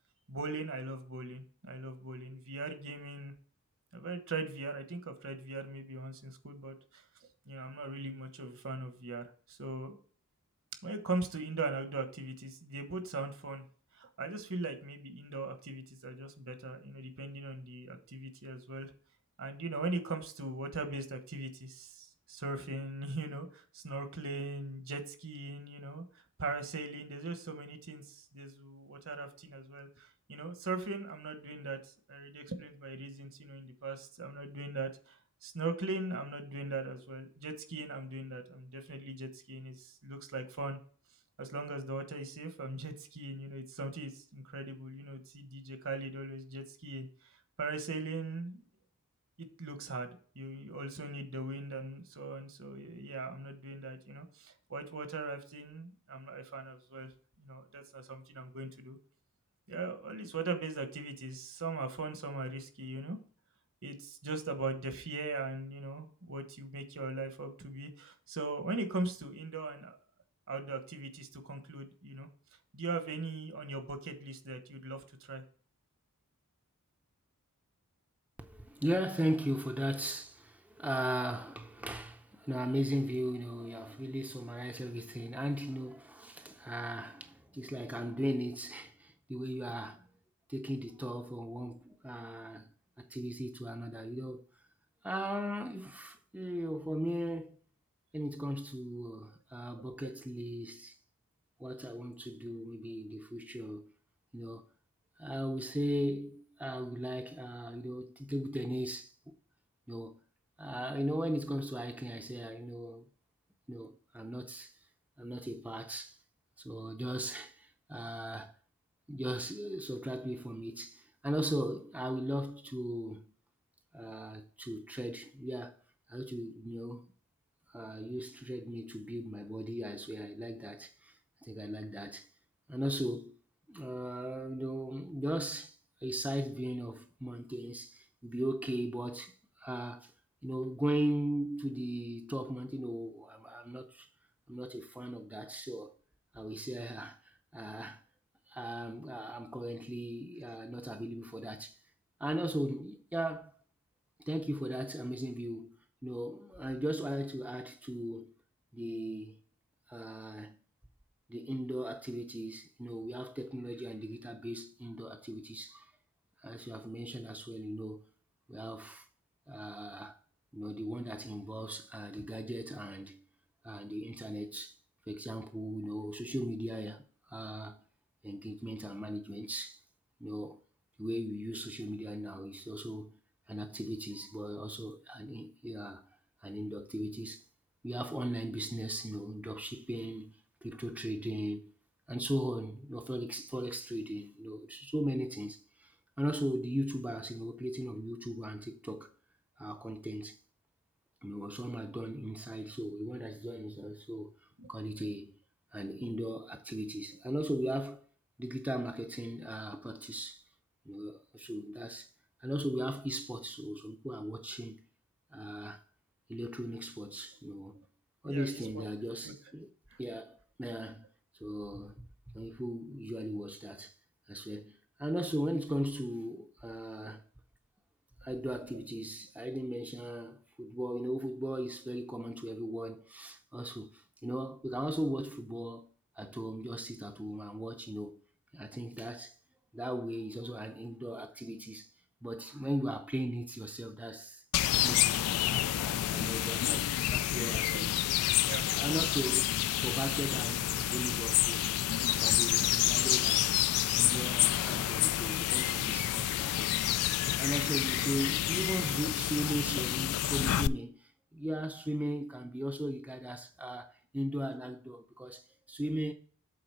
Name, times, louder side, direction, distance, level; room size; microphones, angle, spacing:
voice 1, 0.3-3.3 3.9-7.0 7.5-10.0 10.8-13.6 13.9-18.9 19.4-26.0 26.4-40.8 41.4-47.1 47.6-48.6 49.4-57.1 57.4-59.0 59.7-63.2 63.8-70.0 70.5-72.3 72.7-75.4 99.8-99.9 204.6-204.7 205.9-206.1 218.2-218.8 219.2-219.3 219.9-220.0 247.7-247.8 248.4-248.7, right 3 dB, 65° right, 1.2 m, -40 dB
voice 2, 78.4-90.1 90.5-92.7 93.0-94.5 95.0-97.6 98.1-101.0 101.6-103.9 104.3-104.6 105.2-109.1 109.9-110.2 110.6-113.1 113.7-114.7 115.2-116.2 116.6-118.5 119.1-123.2 123.9-125.7 126.1-127.1 127.7-132.3 132.7-133.3 133.7-135.8 136.0-140.1 140.4-144.1 144.5-145.9 146.3-148.0 148.5-151.8 152.2-153.5 154.3-158.3 158.7-159.4 159.9-160.6 161.3-165.9 166.4-168.0 168.5-169.1 169.5-170.2 170.5-173.2 173.6-174.7 175.1-177.8 178.2-179.8 180.2-180.6 181.0-183.1 183.5-186.0 186.4-187.4 187.8-191.7 192.1-195.9 196.2-199.1 199.6-200.4 201.2-204.3 204.7-205.3 205.7-208.0 208.4-210.4 210.9-212.1 212.4-214.8 215.3-215.8 216.3-217.8 218.2-219.7 220.0-221.1 221.4-223.9 224.3-227.2 228.2-238.2 238.5-239.3 239.7-241.9 242.2-244.4 244.8-248.2 248.7-251.7 252.1-253.5 254.0-257.0 257.4-266.1, equal, 5° right, 0.6 m, -38 dB
sound 1, 244.5-260.7, left 14 dB, 75° left, 0.3 m, -29 dB
7.8 x 4.1 x 5.6 m
head